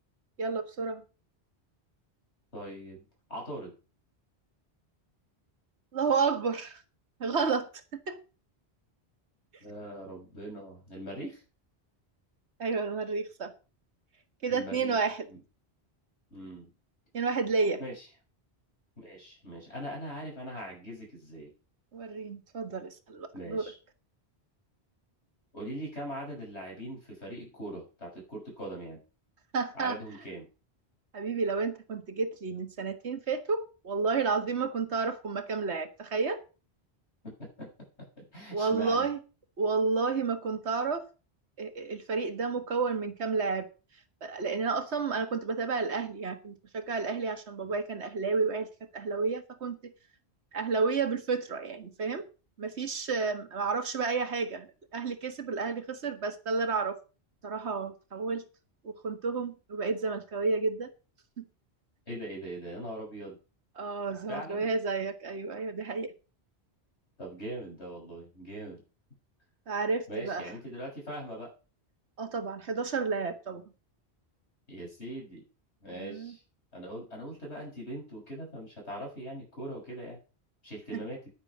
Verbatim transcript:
يلا بسرعة. طيب عطارد. الله أكبر. غلط. يا ربنا، المريخ. أيوة المريخ صح. كده اتنين المريخ. واحد. امم اتنين واحد ليا. ماشي ماشي ماشي، انا انا عارف انا هعجزك ازاي. وريني، اتفضل اسأل بقى، ماشي. دورك. قولي لي كم عدد اللاعبين في فريق الكورة بتاعت كرة القدم يعني، عددهم كام؟ حبيبي لو انت كنت جيت لي من سنتين فاتوا والله العظيم ما كنت اعرف هما كام لاعب، تخيل. اشمعنى؟ والله والله ما كنت اعرف الفريق ده مكون من كام لاعب، لان انا اصلا انا كنت بتابع الاهلي، يعني كنت بشجع الاهلي عشان بابايا كان اهلاوي وعيلتي كانت اهلاويه، فكنت اهلاويه بالفطره يعني، فاهم. مفيش، ما اعرفش بقى اي حاجه، الاهلي كسب الاهلي خسر، بس ده اللي انا اعرفه. بصراحه اتحولت وخنتهم وبقيت زملكاويه جدا. ايه ده ايه ده ايه ده، يا نهار ابيض. اه فعلا. زملكاويه زيك، ايوه ايوه دي حقيقه. طب جامد ده والله جامد. عرفت ماشي، بقى. يعني انت دلوقتي فاهمة بقى. اه طبعا حداشر لاعب طبعا. يا سيدي مم. ماشي، انا قلت انا قلت بقى انت بنت وكده فمش هتعرفي يعني الكورة وكده يعني، مش اهتماماتك.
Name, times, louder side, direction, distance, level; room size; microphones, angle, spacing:
voice 1, 0.4-1.0 5.9-6.8 7.2-7.7 8.1-8.2 12.6-13.5 14.4-15.3 17.1-17.8 21.9-23.6 29.5-30.0 31.1-36.4 38.5-39.2 39.6-41.0 41.6-43.7 44.2-48.7 48.9-49.9 50.5-52.2 52.6-57.0 57.4-58.4 58.8-60.9 61.4-61.5 63.8-66.1 69.7-70.5 72.2-73.6 75.9-76.3 80.9-81.0, right 4 dB, 85° right, 1.8 m, -31 dB
voice 2, 2.5-3.7 9.6-11.4 14.5-15.0 15.3-15.4 16.3-16.7 17.8-18.1 19.0-21.5 23.3-23.7 25.5-29.0 29.7-30.5 37.2-37.7 38.2-39.1 62.1-63.4 64.3-64.7 67.2-68.8 70.1-71.5 74.7-75.4 75.8-76.4 76.7-80.2 80.6-81.3, right 1 dB, 85° left, 6.9 m, -41 dB
10.0 x 9.8 x 6.1 m
omnidirectional pair, 1.1 m